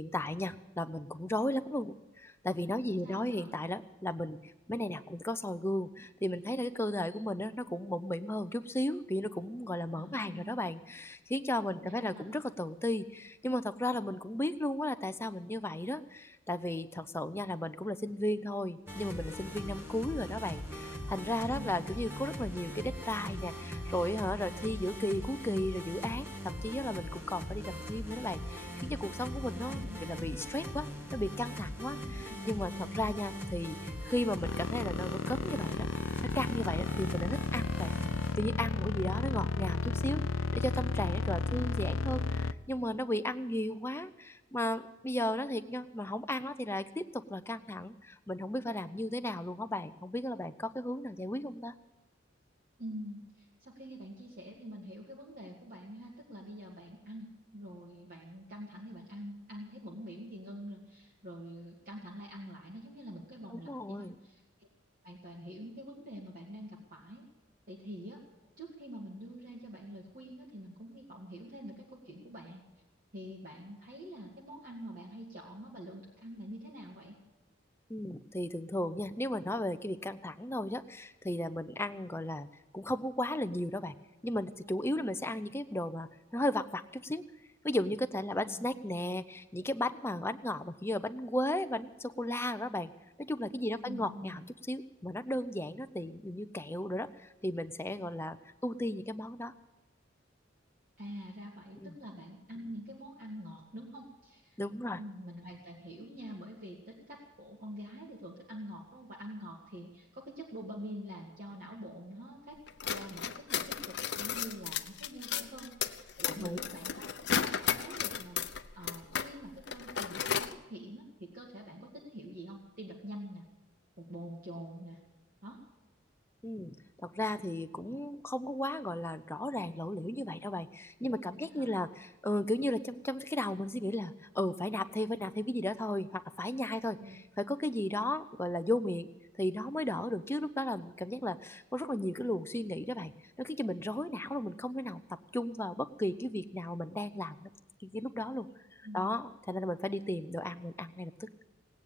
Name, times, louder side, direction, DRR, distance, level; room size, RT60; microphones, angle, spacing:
voice 1, 0.0-35.9 36.3-37.9 38.4-51.7 63.5-64.2 77.9-82.5 82.7-84.0 84.2-87.2 87.6-92.9 93.2-98.4 98.6-99.5 101.8-101.9 104.6-105.0 116.3-116.6 126.4-126.8 127.0-139.1 139.3-143.1 143.4-145.0 145.3-147.5 147.8-148.5 148.9-151.3, left 1 dB, 10° left, 10 dB, 0.6 m, -35 dB
voice 2, 3.0-3.6 9.9-10.7 11.8-12.4 21.5-22.0 29.5-30.3 31.9-33.2 52.8-57.3 57.5-64.7 65.0-67.3 67.7-68.2 68.6-72.6 73.1-77.2 88.4-88.7 93.8-94.5 101.0-104.6 105.0-112.6 112.9-117.0 117.6-123.5 124.0-125.0 125.4-125.6 131.3-131.7 137.0-137.2 148.8-149.2, equal, 45° right, -3 dB, 2.3 m, -46 dB
sound 1, 18.9-38.3, equal, 10° right, 1.5 m, -41 dB
sound 2, 34.4-42.5, left 4 dB, 85° left, 0.5 m, -33 dB
sound 3, 112.7-119.3 119.6-120.5, left 8 dB, 55° left, 0.8 m, -34 dB
18.0 x 9.5 x 8.4 m, 1.1 s
head